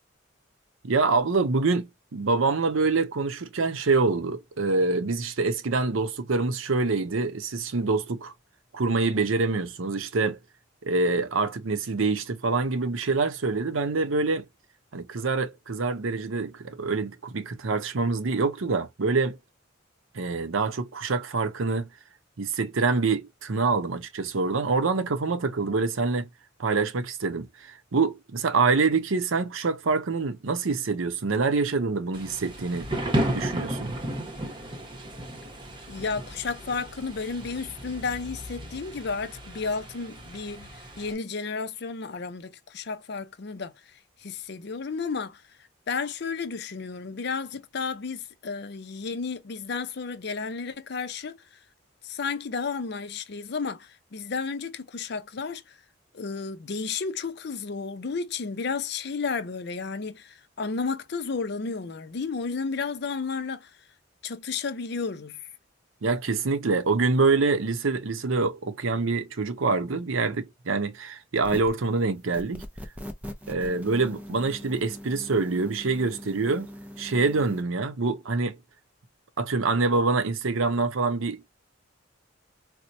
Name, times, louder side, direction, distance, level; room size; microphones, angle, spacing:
voice 1, 0.8-8.3 8.7-10.4 10.8-14.5 14.9-19.4 20.1-21.9 22.4-26.3 26.6-32.9 33.3-33.9 66.0-72.6 73.5-76.7 77.0-78.6 79.4-81.6, right 3 dB, 80° right, 0.7 m, -26 dB
Thunder / Rain, 32.1-41.1, right 1 dB, 25° right, 0.9 m, -34 dB
voice 2, 35.9-43.7 44.2-45.4 45.9-51.4 52.0-55.6 56.1-63.7 64.2-65.5, left 4 dB, 55° left, 0.5 m, -32 dB
sound 1, 71.4-71.8 72.3-77.6, equal, 5° right, 0.5 m, -41 dB
4.3 x 2.1 x 2.5 m
head